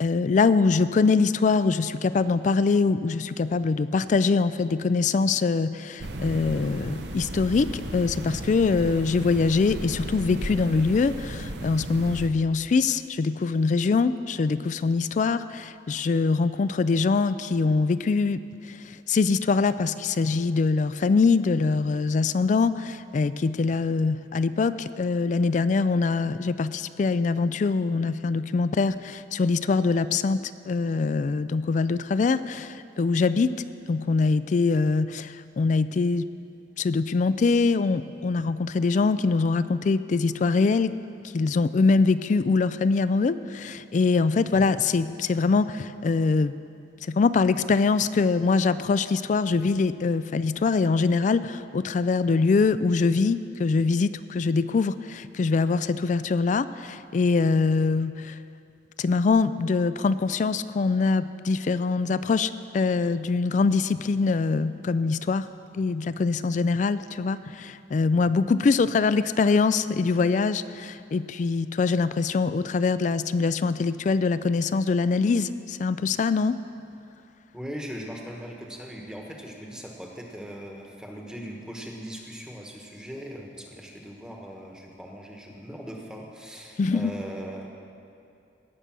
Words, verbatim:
euh, là où je connais l'histoire, où je suis capable d'en parler, où, où je suis capable de partager en fait des connaissances euh, euh, historiques, euh, c'est parce que euh, j'ai voyagé et surtout vécu dans le lieu. En ce moment, je vis en Suisse, je découvre une région, je découvre son histoire, je rencontre des gens qui ont vécu ces histoires-là parce qu'il s'agit de leur famille, de leurs ascendants euh, qui étaient là euh, à l'époque. Euh, l'année dernière, on a, j'ai participé à une aventure où on a fait un documentaire sur l'histoire de l'absinthe euh, donc au Val de Travers, où j'habite. Donc on a été, euh, on a été se documenter, on, on a rencontré des gens qui nous ont raconté des histoires réelles qu'ils ont eux-mêmes vécues ou leur famille avant eux. Et en fait, voilà, c'est, c'est vraiment... Euh, C'est vraiment par l'expérience que moi j'approche l'histoire, je vis les, euh, enfin, l'histoire et en général au travers de lieux où je vis, que je visite ou que je découvre, que je vais avoir cette ouverture-là. Et euh, c'est marrant de prendre conscience qu'on a différentes approches euh, d'une grande discipline euh, comme l'histoire et de la connaissance générale, tu vois. Euh, moi, beaucoup plus au travers de l'expérience et du voyage. Et puis toi, j'ai l'impression au travers de la stimulation intellectuelle, de la connaissance, de l'analyse. C'est un peu ça, non ? Oui, je, je marche pas mal comme ça. Et en fait, je me dis ça pourrait peut-être euh, faire l'objet d'une prochaine discussion à ce sujet, euh, parce que là, je vais devoir, euh, je vais devoir manger, je meurs de faim. Euh,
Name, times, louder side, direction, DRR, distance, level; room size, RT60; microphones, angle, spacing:
voice 1, 0.0-33.5 33.9-36.3 36.8-40.9 41.3-46.5 47.0-58.4 59.0-65.5 65.7-76.6 86.8-87.1, left 4 dB, 45° left, 14 dB, 0.3 m, -23 dB
sound 1, 6.0-12.3, right 1 dB, 75° right, 0.9 m, -35 dB
voice 2, 77.5-87.7, equal, 5° right, 0 dB, 1.2 m, -39 dB
17.5 x 6.8 x 6.0 m, 2.6 s
head